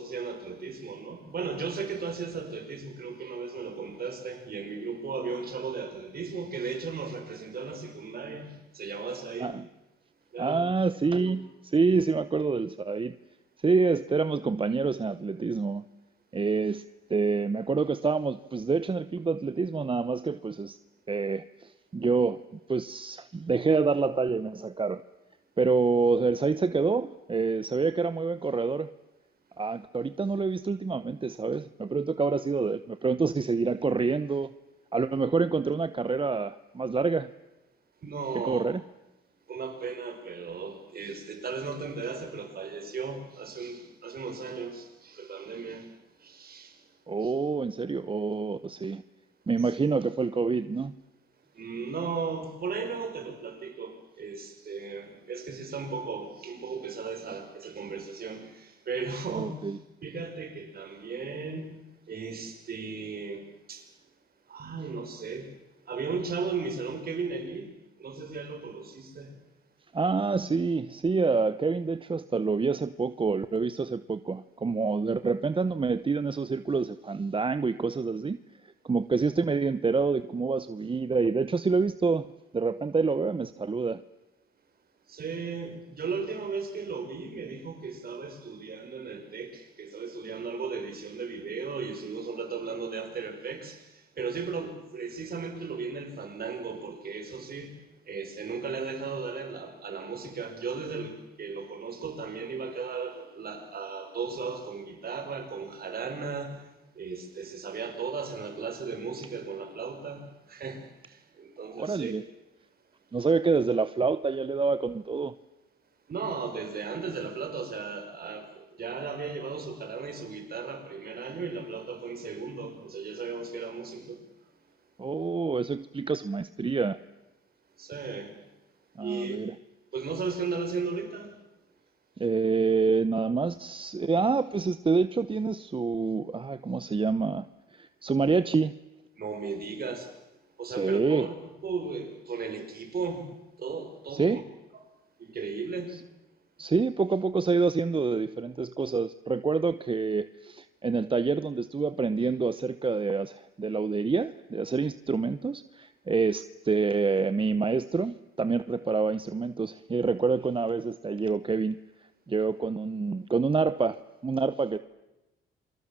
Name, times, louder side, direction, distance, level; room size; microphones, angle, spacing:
voice 1, 0.0-9.6 10.3-11.4 38.0-38.7 39.5-45.9 46.2-46.8 47.2-47.3 49.6-49.7 51.6-59.7 60.0-61.7 62.1-63.9 64.5-65.6 65.9-69.4 85.1-97.8 98.1-106.6 107.0-112.2 116.1-124.2 127.8-128.4 129.0-129.5 129.9-131.4 139.2-140.1 140.6-143.3 143.6-144.4 145.2-146.0, right 5 dB, 50° right, 5.9 m, -36 dB
voice 2, 10.4-11.5 11.7-13.1 13.6-15.9 16.3-16.8 17.1-20.8 21.1-25.0 25.6-28.9 29.6-34.5 34.9-37.3 38.4-38.8 47.1-49.0 49.5-50.9 59.3-59.8 69.9-78.4 78.8-82.3 82.5-84.0 111.7-112.2 113.1-115.3 125.0-127.0 129.0-129.5 132.2-137.5 137.7-138.7 140.7-141.3 144.1-144.4 146.6-161.8 162.3-164.8, right 4 dB, 25° right, 0.9 m, -27 dB
28.0 x 24.5 x 7.6 m
cardioid pair, 90°, 20 cm